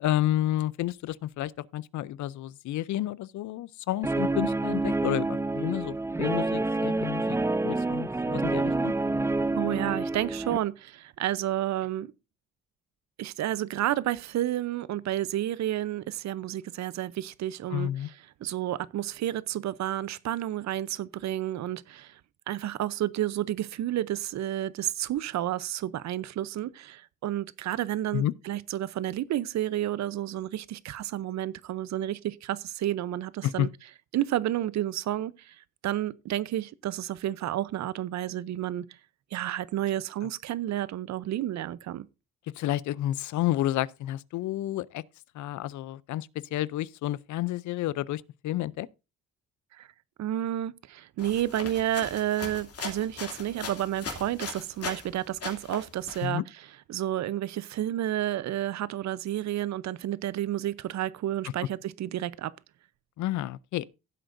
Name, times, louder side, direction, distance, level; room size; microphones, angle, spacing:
voice 1, 0.0-7.4 7.6-8.9 17.7-18.1 28.1-28.3 33.4-33.7 42.6-45.0 45.3-48.9 56.2-56.4 63.2-63.9, left 14 dB, 70° left, 0.5 m, -30 dB
Guitar, 4.0-10.6, right 2 dB, 10° right, 0.4 m, -28 dB
voice 2, 9.6-12.1 13.2-18.1 18.4-22.2 22.5-33.7 34.1-38.8 39.3-42.1 49.8-49.9 50.2-56.4 56.9-62.5, right 13 dB, 65° right, 0.7 m, -31 dB
sound 1, 51.2-55.1 55.4-56.2, left 5 dB, 50° left, 2.6 m, -39 dB
15.5 x 7.7 x 2.6 m
cardioid pair, 90°, 30 cm